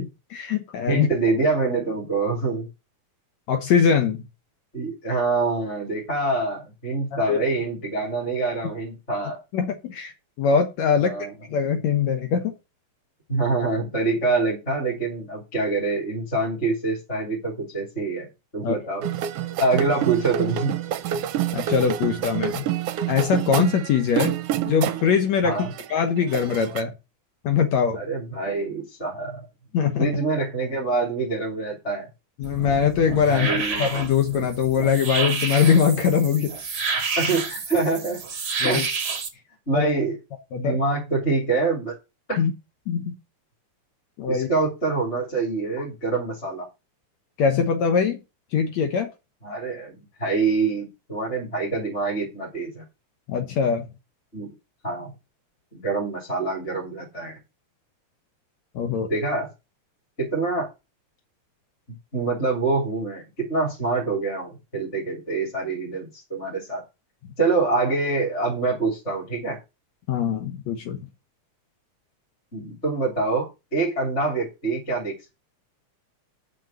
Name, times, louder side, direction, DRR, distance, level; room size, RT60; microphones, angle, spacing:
voice 1, 0.0-1.1 3.5-4.2 7.3-7.4 9.5-12.6 18.6-18.8 21.5-22.7 23.1-24.3 24.7-27.0 27.4-28.0 29.7-30.1 32.4-36.5 38.6-38.9 39.7-39.9 40.5-40.8 42.4-42.5 42.9-43.2 44.2-44.5 47.4-48.2 48.5-49.1 53.3-53.9 58.8-59.1 67.2-67.3 70.1-71.0, left 7 dB, 65° left, 5 dB, 2.4 m, -22 dB
voice 2, 0.9-2.7 4.7-9.4 11.0-11.3 13.3-18.3 18.5-19.1 19.6-20.7 24.2-24.3 25.4-25.7 28.0-29.4 30.0-32.1 33.3-33.9 37.2-38.2 38.6-38.8 39.7-40.2 40.5-41.9 42.3-42.4 44.3-46.7 49.4-52.8 54.3-54.5 54.8-55.1 55.7-57.4 59.1-59.5 60.2-60.7 62.1-66.8 67.4-69.6 72.5-75.1, right 3 dB, 20° left, -2 dB, 3.2 m, -25 dB
sound 1, 19.0-25.2 25.5-26.8, right 10 dB, 70° right, 1.5 m, -27 dB
sound 2, 32.4-39.3, right 4 dB, 45° right, 0.8 m, -29 dB
6.7 x 6.7 x 7.6 m, 0.26 s
omnidirectional pair, 3.5 m